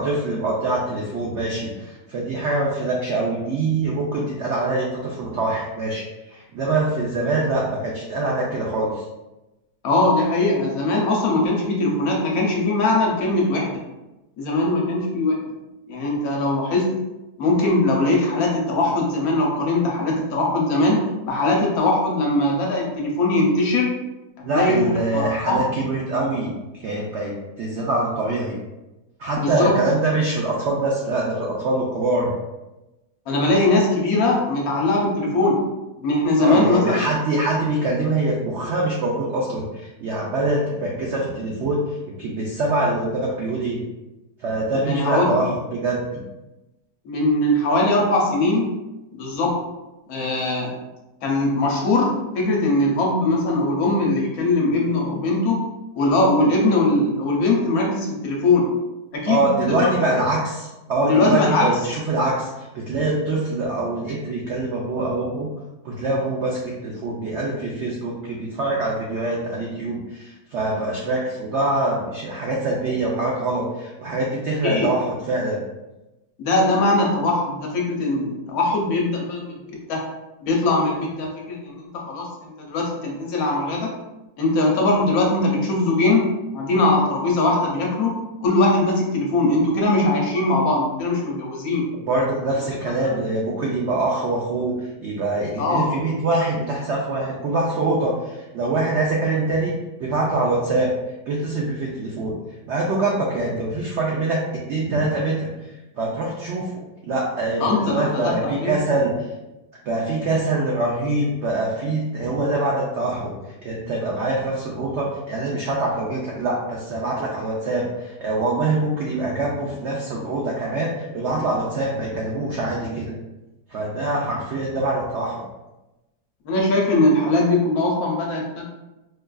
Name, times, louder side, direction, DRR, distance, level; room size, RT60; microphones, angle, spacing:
voice 1, 0.0-9.0 24.4-26.5 26.8-28.5 29.2-32.3 36.4-43.8 44.4-46.2 59.3-65.5 65.8-75.6 92.0-99.7 100.0-100.9 101.3-102.4 102.7-104.4 104.7-105.5 105.9-106.7 107.0-109.2 109.9-113.3 113.6-123.1 123.7-125.4, right 2 dB, 90° right, -3 dB, 0.6 m, -24 dB
voice 2, 9.8-13.8 14.4-15.5 15.9-16.9 17.4-23.9 24.5-24.8 25.1-25.7 29.3-29.8 33.3-35.6 36.0-37.1 44.7-45.4 47.0-48.7 49.1-49.6 50.1-50.7 51.2-55.6 56.0-58.7 59.1-59.8 60.1-60.2 61.0-61.7 74.6-74.9 76.4-79.6 79.9-80.0 80.4-82.3 82.6-83.9 84.4-88.1 88.4-91.9 93.0-93.1 95.6-95.8 107.6-108.3 108.6-108.7 126.4-128.7, left 2 dB, 65° left, -1 dB, 1.1 m, -21 dB
4.6 x 2.4 x 2.3 m, 1.0 s
omnidirectional pair, 1.8 m